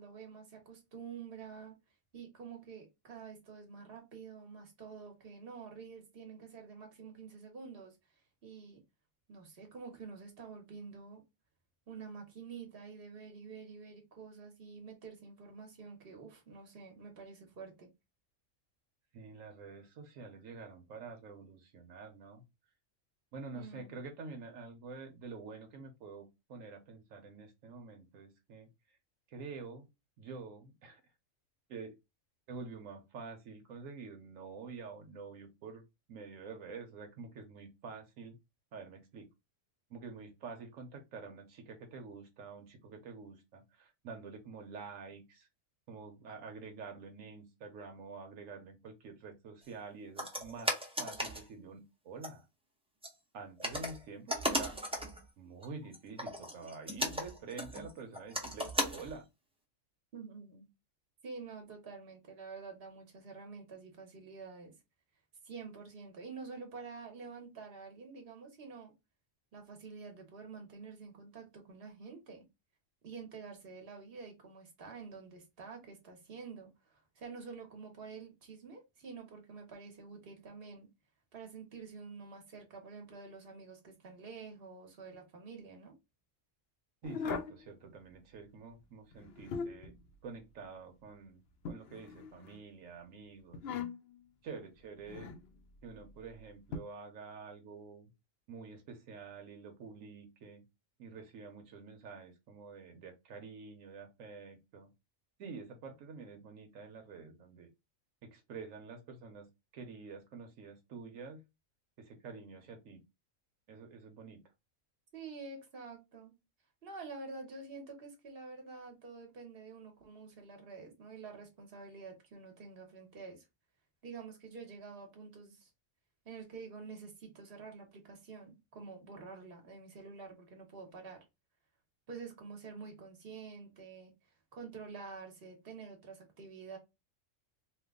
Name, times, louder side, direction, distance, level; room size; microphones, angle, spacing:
voice 1, 0.0-1.7 2.1-8.0 8.4-8.8 9.3-11.2 11.9-17.9 23.5-23.9 60.1-60.7 61.2-64.7 65.4-68.9 69.5-72.4 73.0-80.9 81.3-86.0 115.1-116.3 116.8-123.4 124.0-125.7 126.2-131.2 132.1-134.1 134.5-136.8, right 5 dB, 50° right, 1.2 m, -48 dB
voice 2, 19.1-22.4 23.3-29.0 29.3-29.9 30.2-31.0 31.7-31.9 32.5-35.8 36.1-38.4 38.7-39.3 39.9-45.5 45.9-50.7 51.0-52.4 53.3-54.8 55.4-59.3 87.0-89.9 90.2-91.4 91.7-93.6 94.4-95.3 95.8-98.1 98.5-100.6 101.0-104.9 105.4-107.7 108.2-109.5 109.7-111.4 112.0-113.0 113.7-114.4, right 4 dB, 90° right, 1.1 m, -48 dB
sound 1, 50.2-51.4 52.2-52.3 53.0-53.1 53.6-55.3 55.6-59.1, equal, 5° right, 0.4 m, -36 dB
sound 2, 87.0-87.6 89.1-89.9 91.6-92.5 93.5-94.2 95.1-95.4 96.7-96.8, left 5 dB, 65° left, 0.7 m, -40 dB
3.2 x 2.2 x 3.5 m
omnidirectional pair, 1.3 m